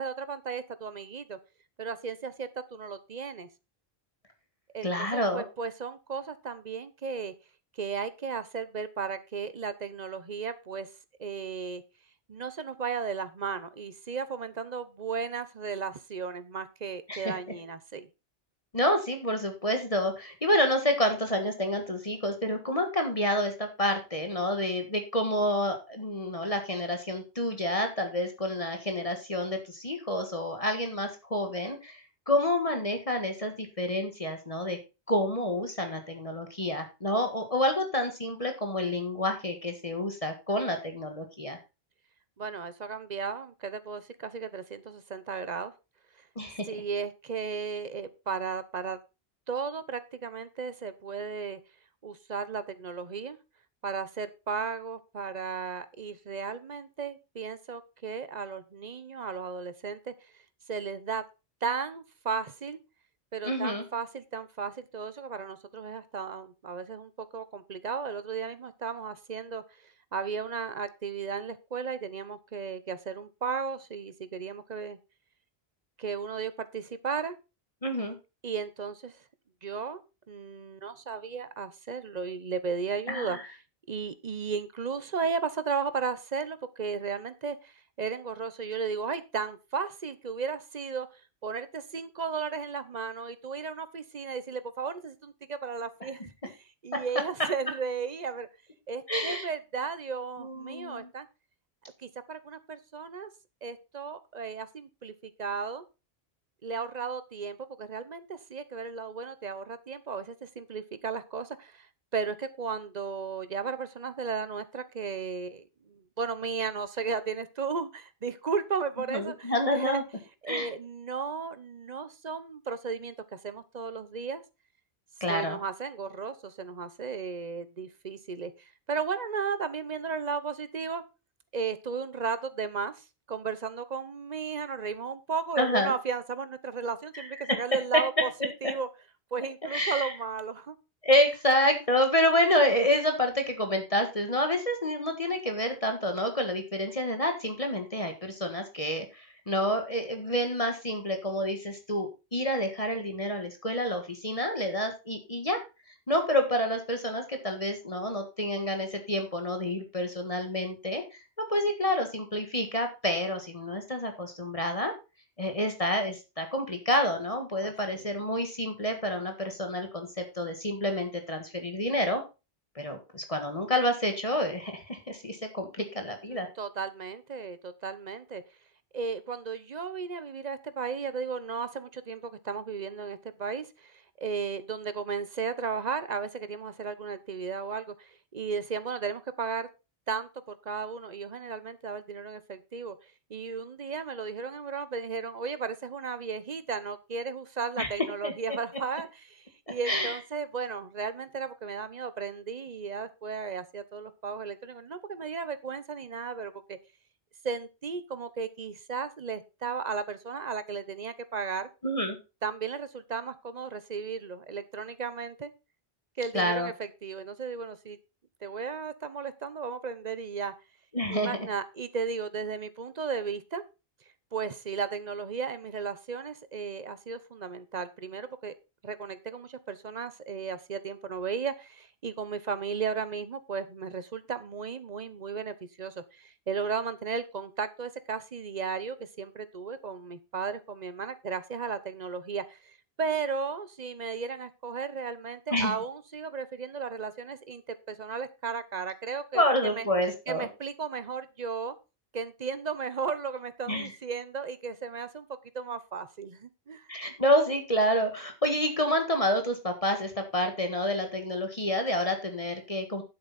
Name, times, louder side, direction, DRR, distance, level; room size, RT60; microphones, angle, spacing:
voice 1, 0.0-1.4 1.8-3.5 4.7-7.3 7.8-10.9 11.2-11.8 12.3-18.1 42.4-45.7 46.6-49.0 49.5-51.6 52.0-53.4 53.8-60.1 60.7-61.2 61.6-62.8 63.3-69.6 70.1-75.0 76.0-77.3 78.4-79.1 79.6-80.0 80.3-83.4 83.9-91.1 91.4-96.5 96.8-98.5 98.9-101.3 102.0-103.3 103.6-105.8 106.6-120.0 120.4-124.4 125.3-131.0 131.5-138.9 139.3-140.7 167.6-168.0 176.3-178.4 178.9-189.7 190.1-192.9 193.3-206.8 207.4-211.7 212.4-215.5 216.2-218.0 218.4-220.5 221.1-223.6 224.3-228.5 228.8-249.8 250.3-251.7 252.1-255.3 255.5-256.9, right 5 dB, 45° right, 13 dB, 1.0 m, -35 dB
voice 2, 4.8-5.4 17.1-17.3 18.7-32.0 32.3-34.8 35.1-41.6 46.4-46.7 63.4-63.8 77.8-78.2 83.1-83.4 96.9-97.0 99.1-99.5 100.4-101.1 119.1-120.0 120.5-120.7 125.2-125.6 135.6-135.9 137.1-137.6 137.9-138.0 139.7-140.1 141.0-155.6 156.1-164.9 165.4-172.2 172.8-176.5 197.8-197.9 198.2-198.6 199.7-200.2 211.8-212.2 216.3-216.7 220.9-221.4 245.5-245.7 249.3-250.5 253.7-253.9 256.9-263.0, left 1 dB, 35° left, 5 dB, 1.7 m, -28 dB
9.7 x 8.1 x 4.2 m, 0.28 s
omnidirectional pair, 1.1 m